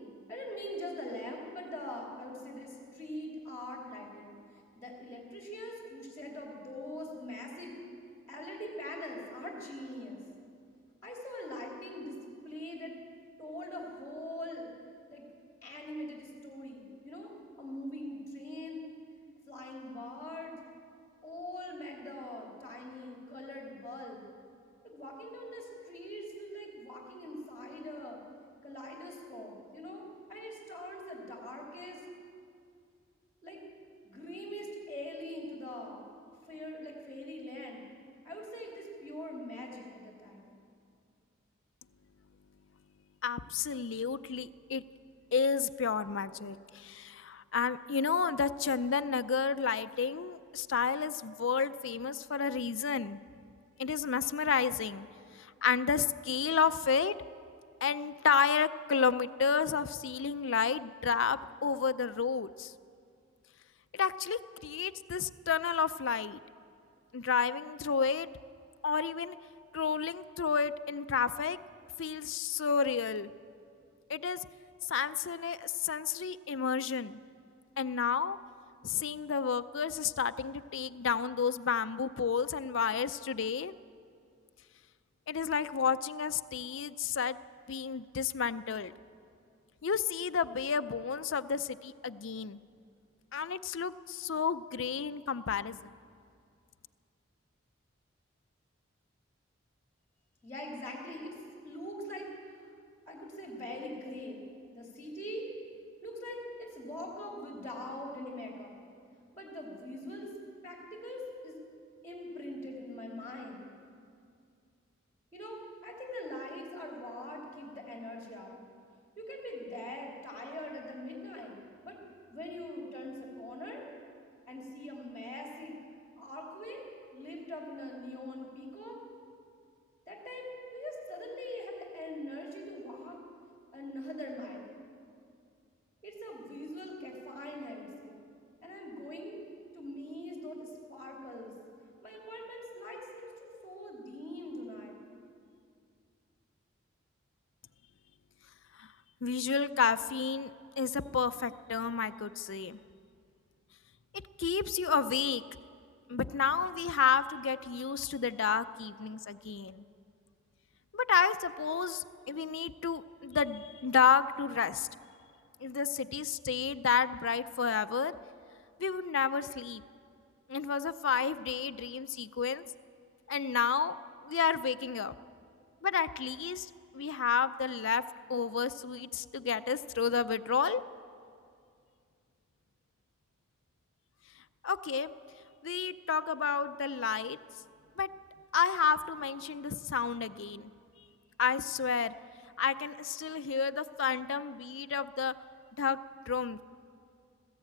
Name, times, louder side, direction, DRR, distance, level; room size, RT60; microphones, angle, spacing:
voice 1, 0.3-7.8 8.3-10.2 11.0-12.1 12.4-13.0 13.4-14.7 15.1-15.2 15.6-17.3 17.6-18.9 19.5-20.6 21.2-24.2 24.8-28.2 28.6-30.0 30.3-32.0 33.4-33.6 34.0-36.0 36.4-37.8 38.2-40.5 100.4-101.4 101.6-102.3 103.1-104.4 104.7-105.5 106.0-108.7 109.3-110.3 110.6-111.6 112.0-113.6 115.3-118.5 119.2-121.5 121.8-122.0 122.3-123.9 124.4-125.8 126.2-126.8 127.1-129.0 130.1-133.2 133.7-134.7 136.0-138.2 138.6-139.4 139.7-141.5 142.0-145.0, left 1 dB, 15° left, -1 dB, 3.0 m, -43 dB
voice 2, 43.2-44.8 45.3-53.2 53.8-55.1 55.6-57.1 57.8-62.7 63.9-66.4 67.1-68.3 68.8-69.4 69.7-71.6 72.0-73.3 74.1-74.4 74.9-77.2 77.8-78.4 78.8-83.7 85.3-87.4 87.7-88.9 89.8-92.6 93.3-95.9 148.8-148.9 149.2-150.5 150.8-152.8 154.4-155.4 156.1-159.8 160.9-164.9 165.6-168.1 168.8-169.8 170.5-172.6 173.3-174.0 174.2-175.1 175.8-178.0 178.3-180.8 184.6-185.1 185.6-187.4 188.0-188.1 188.5-190.7 191.4-192.1 192.6-195.3 195.8-196.0 196.3-196.6, left 6 dB, 80° left, 13 dB, 0.5 m, -31 dB
21.5 x 14.5 x 8.8 m, 2.4 s
head